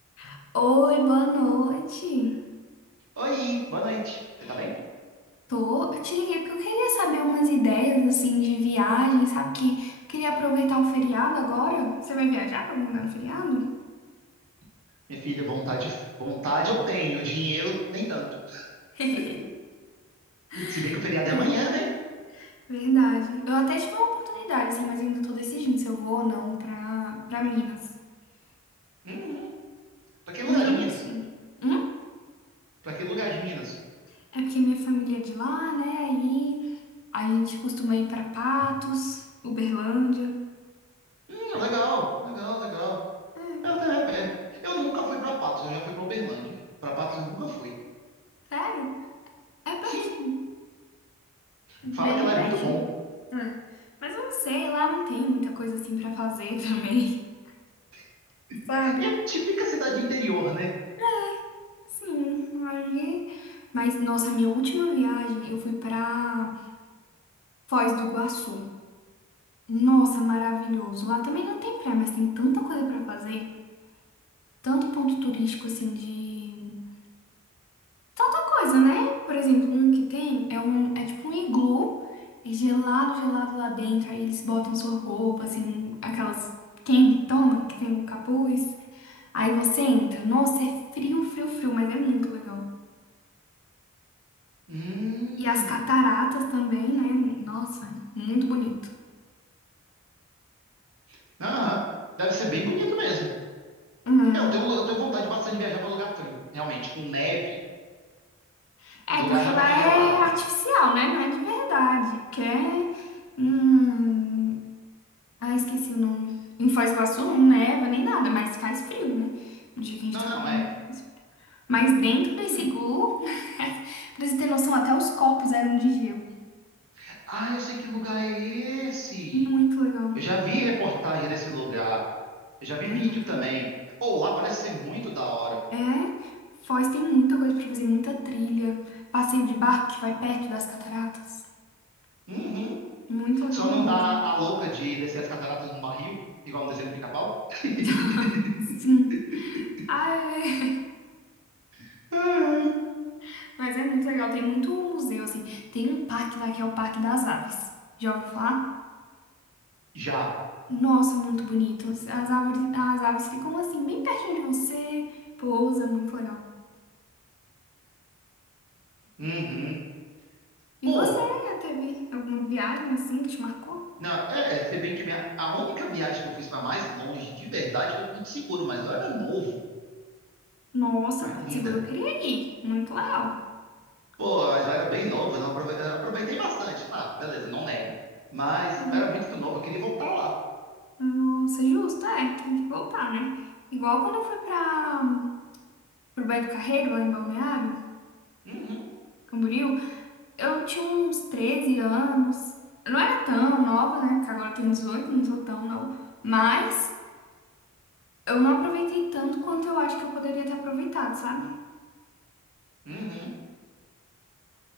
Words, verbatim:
Oi, boa noite. Oi, boa noite. Você tá bem? Tô, eu te liguei porque eu queria saber umas ideias assim de viagem, sabe que eu queria aproveitar um feriado agora. Você vai viajar pra algum lugar no feriado? Minha filha, vontade, vontade eu tenho, dinheiro nem tanto. Se bem que o feriado é amanhã, né? Verdade. Eu até tive uma oportunidade, assim, mas ainda tô decidindo se eu vou ou não pra, pra Minas. Uhum. Pra que lugar de Não Minas? sei. Hum? Pra que lugar de Minas? É porque minha família é de lá, né? Aí a gente costuma ir pra Patos, Uberlândia. Hum, legal, legal, legal. Eu, até- é, eu nunca fui pra Patos, eu já fui pra Uberlândia. Pra Patos eu nunca fui. Sério? É Sim, pertinho. fala que Bem lá é muito bom. pertinho. Hum. Mas eu não sei, lá não tem muita coisa assim pra fazer também, E é sabe? típica cidade interior, né? Sim, aí. Mas, nossa, minha última viagem eu fui pra Foz do Iguaçu. Nossa, maravilhoso. Lá também não tem praia, mas tem tanta coisa pra fazer. Tanto ponto turístico assim de. Tanta coisa, né? Por exemplo, um que tem é um. É tipo um iglu. É gelado, gelado lá dentro. Aí eles botam sua roupa, assim, aquelas quentonas que tem o capuz. Aí você entra. Nossa, é frio, frio, frio, mas é muito legal. E as Hum, cataratas também, né? Nossa, muito bonito. aham, deve ser bem bonito mesmo. É, eu tenho, Uhum. eu tenho vontade bastante de viajar pra lugar frio. Realmente, com neve, É, lugar porque já lá mais é gelado. artificial, né? Não é de verdade. Que é. Hum... Ah, esqueci o nome. Em Foz do Iguaçu não neva nem nada, mas faz frio, né? No dia que a gente Não, tava não, lá. é. faz frio. Mas dentro desse iglu, pra você ter noção, até os copos eram de gelo. Ah, eu sei que lugar é esse. Muito legal. Eu já vi reportagem desse lugar. Eu já vi vídeo também. Pô, lá parece ser muito da hora. É, Foz tem muita coisa pra fazer, muita trilha. Passeio de barco que vai perto das cataratas. Uhum. Muito legal Só não dá mesmo. a louca de descer as cataratas num barril, igual no desenho do pica-pau. Sim. Ai, mas é muito legal, tem muito museu, assim. Tem um parque lá que é o Parque das Aves. Já ouviu falar? Já. Nossa, muito bonito. As árvores, as aves ficam assim, bem pertinho de você, pousa, muito legal. Uhum. E você Pô, já teve alguma viagem assim que te marcou? não, é, se bem que minha, a única viagem que eu fiz pra mais longe, de verdade, foi muito seguro, mas eu era novo Nossa, Porto Seguro eu ainda. queria ir. Muito legal. Pô, eu já era bem novo, eu não aproveitei, eu aproveitei bastante. Ah, beleza, não nego. Mas eu era muito novo, eu queria voltar lá. Nossa, justo, é, tem que voltar, né? Igual quando eu fui pra, pro Beto Carreiro, lá em Balneário, Uhum. Camboriú, eu tinha uns treze anos. Eu não era tão nova, né? Porque agora eu tenho dezoito, não sou tão nova. Mas eu não aproveitei tanto quanto eu acho que eu poderia ter aproveitado, sabe? Uhum.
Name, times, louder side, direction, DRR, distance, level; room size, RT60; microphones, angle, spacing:
voice 1, 0.2-2.4 4.4-4.5 5.5-13.6 19.0-19.4 20.5-21.9 22.3-27.8 30.4-31.3 31.6-31.8 34.3-36.6 37.1-40.4 43.4-43.6 48.5-48.9 49.7-50.4 51.8-52.8 53.3-53.6 54.0-57.2 58.7-59.1 61.0-61.4 62.0-66.6 67.7-68.7 69.7-73.5 74.6-76.8 78.2-81.9 82.4-86.5 86.9-88.6 88.9-92.7 95.4-98.8 104.1-104.5 108.8-110.3 110.6-113.1 113.4-114.6 115.4-121.0 121.7-126.3 129.3-130.2 132.8-133.4 135.7-136.3 136.6-141.2 143.1-144.2 147.8-148.3 148.8-149.1 149.4-149.5 149.9-150.8 153.2-157.5 158.0-158.6 160.7-165.1 165.4-166.5 170.8-173.8 180.7-183.3 188.8-189.1 191.0-193.4 193.7-195.3 196.2-197.8 199.3-200.0 200.4-202.4 202.9-206.0 206.2-206.9 208.3-211.5, left 1 dB, 65° left, 2 dB, 0.5 m, -25 dB
voice 2, 3.2-4.2 4.5-4.7 15.1-18.6 20.5-21.9 29.0-29.5 30.3-30.9 32.8-33.7 41.3-43.0 43.6-44.3 44.6-47.7 49.8-50.1 51.7-52.8 57.9-58.1 58.8-60.7 94.7-95.8 101.1-101.8 102.2-103.3 104.3-107.6 109.1-110.1 120.1-120.6 122.5-122.6 127.0-129.4 130.1-132.0 132.6-133.6 134.0-135.6 142.3-142.8 143.5-146.1 146.4-147.9 151.7-152.7 159.9-160.3 169.2-169.8 170.8-171.2 174.0-179.6 181.2-181.7 184.2-187.9 188.3-190.4 198.4-198.9 212.8-213.3, right 1 dB, 80° right, -1 dB, 0.8 m, -29 dB
3.5 x 3.2 x 3.1 m, 1.5 s
head